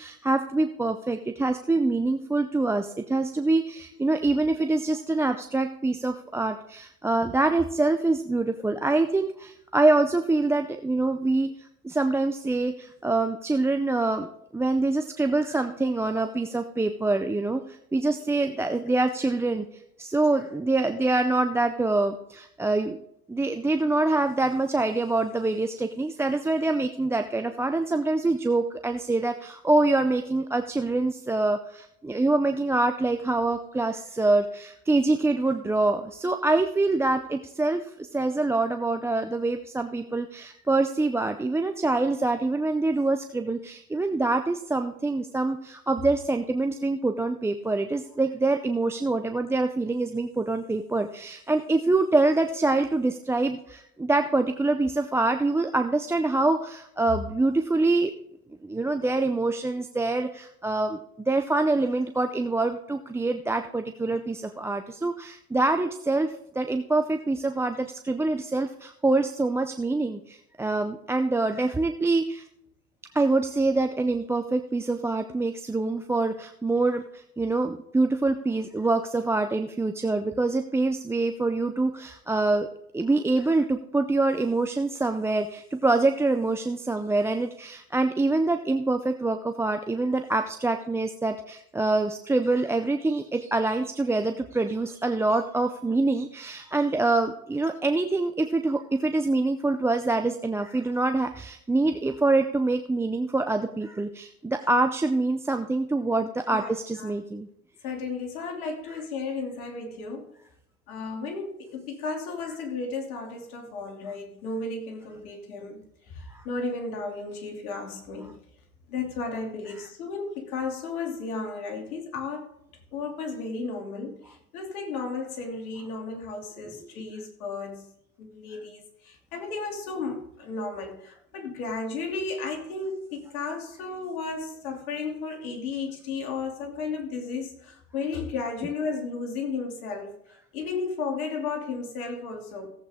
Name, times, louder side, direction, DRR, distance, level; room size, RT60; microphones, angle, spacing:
voice 1, 0.0-14.3 14.5-19.7 20.0-23.0 23.3-58.1 58.6-72.4 73.1-82.7 82.9-107.5 116.3-116.4 119.8-119.9, right 2 dB, 5° right, 6 dB, 0.5 m, -25 dB
voice 2, 107.8-110.3 110.9-115.8 116.1-118.4 118.9-122.5 122.9-127.9 128.2-140.2 140.5-142.7, left 4 dB, 75° left, 3 dB, 2.9 m, -34 dB
16.0 x 8.1 x 3.6 m, 0.77 s
hypercardioid pair, 95°, 43 cm